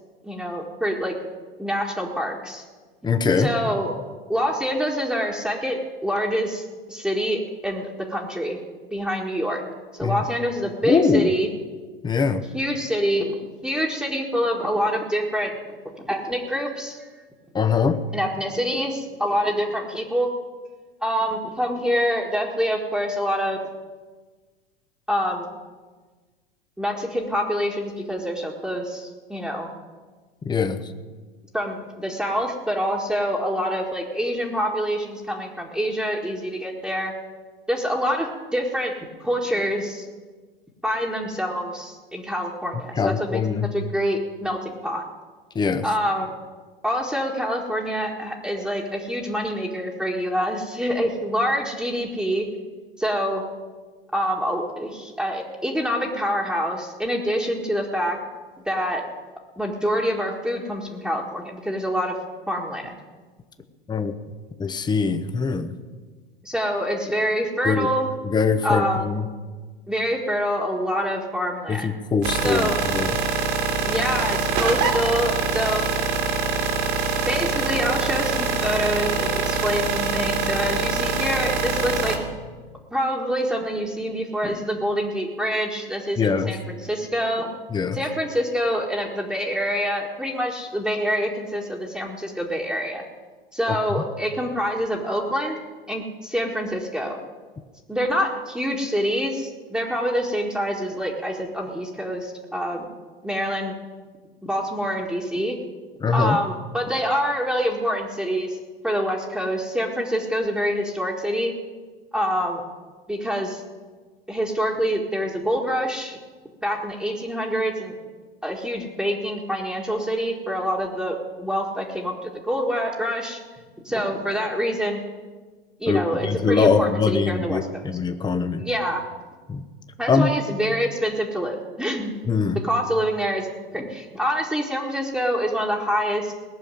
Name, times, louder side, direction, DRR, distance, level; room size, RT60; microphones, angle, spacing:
voice 1, 0.2-1.2 1.6-2.6 3.4-3.9 4.3-8.6 8.9-9.6 10.0-11.5 12.5-15.5 16.0-17.2 18.1-20.3 21.0-23.6 25.1-25.5 26.8-29.7 31.5-37.1 37.7-38.9 39.2-40.0 40.8-43.4 43.7-45.0 45.8-46.3 46.8-52.5 53.0-53.4 54.1-58.2 58.6-59.0 59.6-62.1 62.5-62.9 66.4-68.1 68.6-69.1 69.9-71.9 72.4-72.8 73.9-75.8 77.3-82.2 82.9-87.5 87.9-93.0 93.5-95.6 95.9-97.2 97.9-102.9 103.2-103.8 104.4-105.6 106.1-108.6 108.8-111.5 112.1-112.6 113.1-113.6 114.3-116.2 116.6-117.9 118.4-123.4 123.8-125.0 125.8-127.8 128.6-129.0 130.0-132.1 132.5-136.3, equal, 5° right, -2 dB, 1.7 m, -26 dB
voice 2, 3.0-3.7 10.0-10.2 10.8-11.3 12.0-12.4 17.5-18.0 30.4-30.8 43.0-43.7 45.5-45.9 63.9-64.1 64.6-65.7 67.6-67.9 68.3-69.3 71.7-73.1 86.2-86.5 87.7-88.0 106.0-106.4 125.9-128.6 129.5-129.6 130.1-130.3 132.2-132.6, left 5 dB, 15° left, 9 dB, 1.0 m, -22 dB
sound 1, 72.2-82.2, right 4 dB, 50° right, 2.5 m, -24 dB
19.0 x 6.9 x 9.1 m, 1.4 s
figure-of-eight pair, 85°, 29 cm